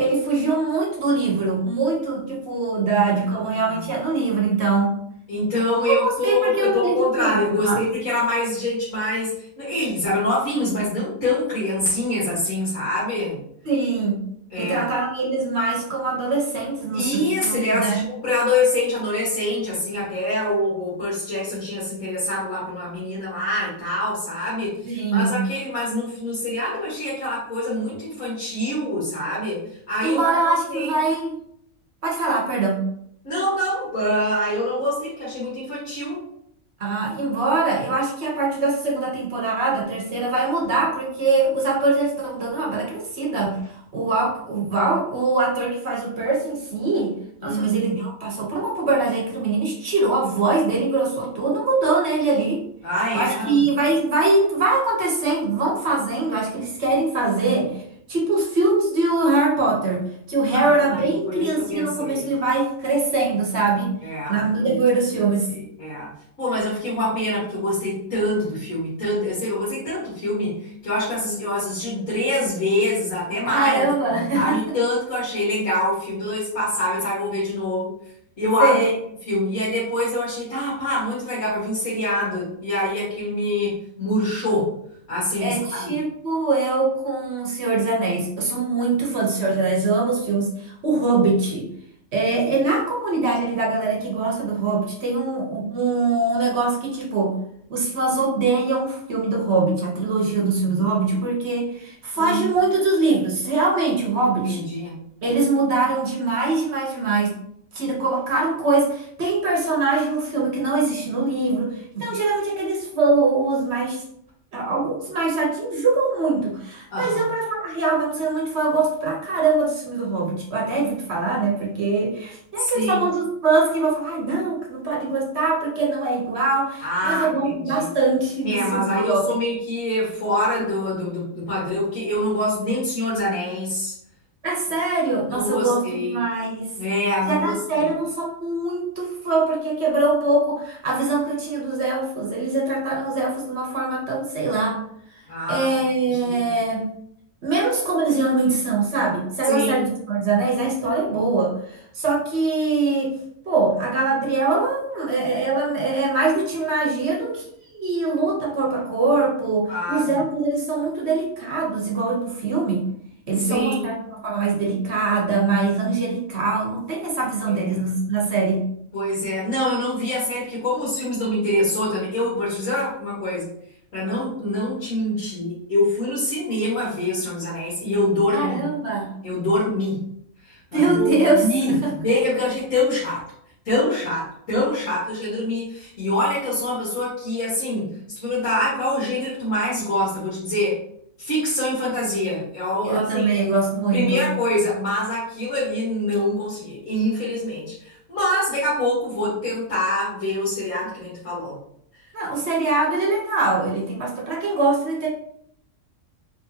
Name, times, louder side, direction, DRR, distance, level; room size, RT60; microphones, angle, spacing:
voice 1, 0.0-4.9 5.9-7.8 13.6-14.2 14.6-18.0 24.8-25.4 30.0-31.3 32.0-32.8 36.8-47.1 47.4-52.6 53.1-57.8 58.1-63.9 64.3-65.5 73.4-74.6 78.6-78.9 85.4-91.7 92.1-97.4 97.7-104.7 105.2-107.3 107.7-114.0 114.5-129.2 134.4-136.7 137.3-144.8 145.5-146.9 147.4-153.1 153.4-162.8 163.3-168.7 178.3-179.2 180.7-181.9 192.8-194.3 202.1-205.1, right 3 dB, 55° right, -2 dB, 1.2 m, -22 dB
voice 2, 3.3-3.9 5.3-13.4 14.5-14.9 16.9-29.6 29.9-30.2 30.7-30.9 33.2-36.2 47.4-47.8 52.8-53.6 60.5-62.3 64.0-64.8 65.5-66.1 66.4-73.8 74.1-77.9 78.4-78.8 79.3-84.7 85.1-85.9 102.2-102.5 104.4-105.0 116.9-117.2 122.6-123.0 126.8-127.9 128.5-133.9 135.3-136.1 136.8-137.9 145.3-145.7 146.2-146.5 149.5-149.8 159.7-160.2 163.5-163.9 167.5-167.8 168.9-173.5 173.9-178.6 179.2-180.0 180.4-183.2 183.7-190.8 191.2-193.3 193.9-201.6, left 1 dB, 65° left, -8 dB, 1.8 m, -25 dB
3.6 x 3.1 x 2.8 m, 0.69 s
omnidirectional pair, 1.5 m